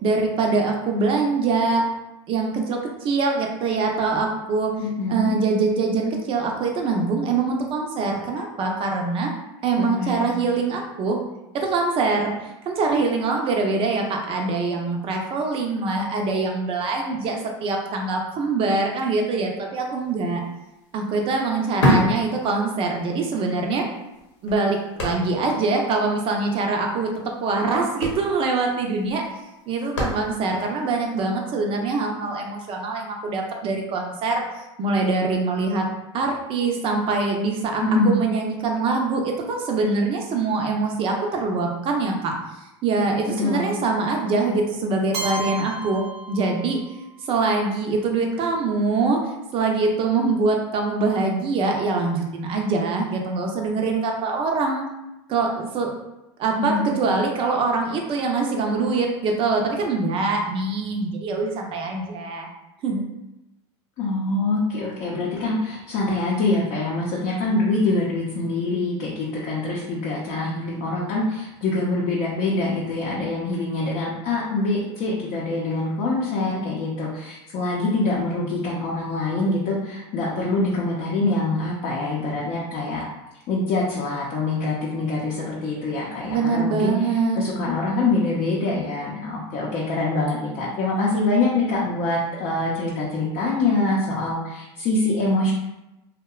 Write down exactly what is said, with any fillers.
daripada aku belanja yang kecil-kecil gitu ya, atau aku, eee, Mhm. jajan-jajan kecil, aku itu nabung emang untuk konser. Kenapa? Karena emang cara Mhm. healing aku itu konser. Kan cara healing orang beda-beda ya, Kak, ada yang travelling lah, ada yang belanja setiap tanggal kembar, kan gitu ya, tapi aku enggak. Aku itu emang caranya itu konser. Jadi sebenarnya balik lagi aja kalau misalnya cara aku tetap waras gitu melewati dunia, ya itu tetap konser. Karena banyak banget sebenarnya hal-hal emosional yang aku dapat dari konser, mulai dari melihat artis sampai di saat aku Mhm. menyanyikan lagu, itu kan sebenarnya semua emosi aku terluapkan ya, Kak. Ya itu sebenarnya Betul. sama aja gitu sebagai pelarian aku. Jadi selagi itu duit kamu, selagi itu membuat kamu bahagia, ya lanjutin aja gitu, nggak usah dengerin kata orang. Ke se apa, Mhm. kecuali kalau orang itu yang ngasih kamu duit gitu, tapi kan enggak nih, jadi ya udah santai aja. Oke oke, berarti kan santai aja ya, Kak, ya, maksudnya kan duit juga duit sendiri kayak gitu kan, terus juga cara healing orang kan juga berbeda-beda gitu ya, ada yang healing-nya dengan A, B, C gitu, ada yang dengan konser kayak gitu. Selagi tidak merugikan orang lain gitu, nggak perlu dikomentarin yang apa ya, ibaratnya kayak nge-judge lah atau negatif-negatif seperti itu ya, Kak, ya, karena Bener mungkin banget. kesukaan orang kan beda-beda ya. Nah, oke oke, keren banget nih, Kak. Terima kasih banyak nih, Kak, buat, eee, cerita-ceritanya soal sisi emosi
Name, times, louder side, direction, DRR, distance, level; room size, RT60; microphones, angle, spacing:
voice 1, 0.0-1.8 2.3-4.7 5.1-9.3 9.6-11.2 11.5-20.4 20.9-23.8 24.4-29.2 29.7-35.8 36.1-42.3 42.8-46.0 46.3-46.8 47.3-54.8 55.3-55.9 56.4-62.5 62.8-63.1 86.3-87.4, right 3 dB, 40° right, 1 dB, 0.5 m, -24 dB
voice 2, 4.8-5.4 9.8-10.4 37.8-38.2 43.4-43.7 56.6-57.1 64.0-83.0 83.5-95.5, left 2 dB, 50° left, -5 dB, 0.6 m, -24 dB
sound 1, 20.0-20.2 20.4-23.1 23.4-23.5 24.1-25.6 25.9-26.0 26.3-26.5 27.4-27.5 27.8-30.6 31.2-31.3, left 1 dB, 85° left, 0.8 m, -26 dB
Keyboard (musical), 45.1-47.1, right 2 dB, 80° right, 0.7 m, -32 dB
2.7 x 2.2 x 2.3 m, 0.95 s
hypercardioid pair, 105°, 15 cm